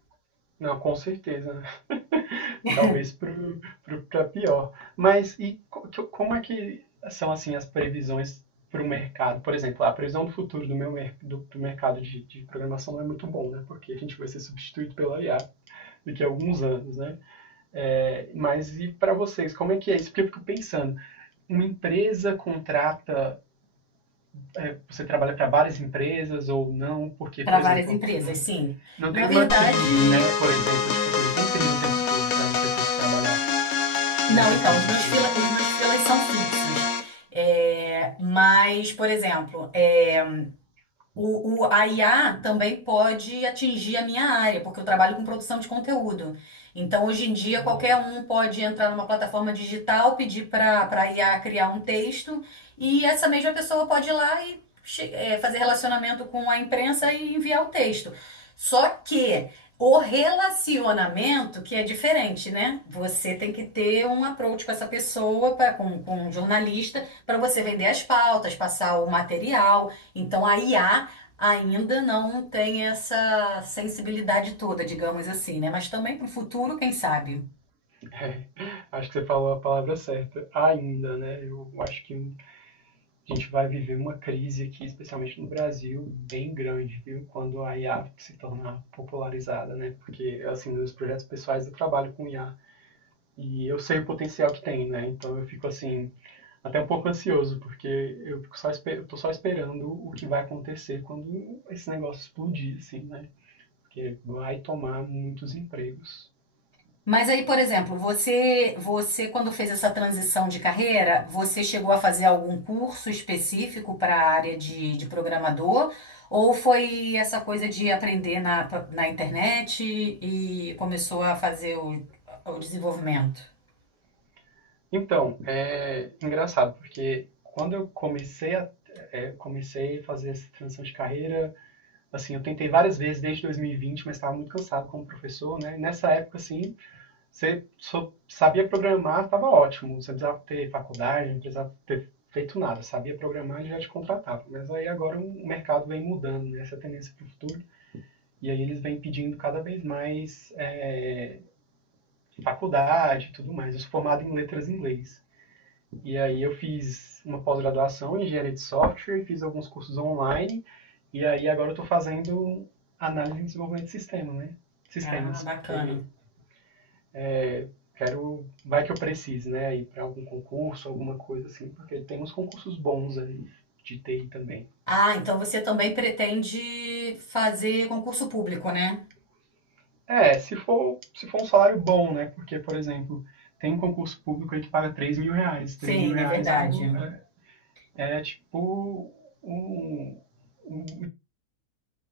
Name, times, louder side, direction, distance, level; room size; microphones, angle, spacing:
voice 1, 0.6-8.4 8.7-15.4 15.7-23.3 24.3-28.3 29.0-33.4 34.3-35.3 47.5-47.9 78.1-82.7 83.3-88.8 89.1-92.5 93.4-96.5 96.7-103.3 103.9-106.2 124.9-127.2 127.5-128.6 128.9-131.5 132.1-137.0 137.4-142.0 142.3-147.1 147.4-147.6 148.4-151.4 152.4-155.1 156.0-162.6 163.0-164.5 164.9-165.4 165.7-166.0 167.1-167.7 168.0-173.5 173.8-174.6 180.1-183.2 183.6-187.2 188.0-190.2 190.6-191.1, right 3 dB, 75° right, 1.5 m, -28 dB
voice 2, 2.6-3.0 27.5-30.2 34.3-40.5 41.2-54.6 54.8-77.5 107.1-122.0 122.3-123.4 165.0-166.0 174.9-179.0 185.8-187.0, left 1 dB, 20° left, 0.8 m, -24 dB
sound 1, 29.5-37.1, left 6 dB, 65° left, 0.9 m, -25 dB
3.5 x 2.3 x 2.9 m
omnidirectional pair, 1.9 m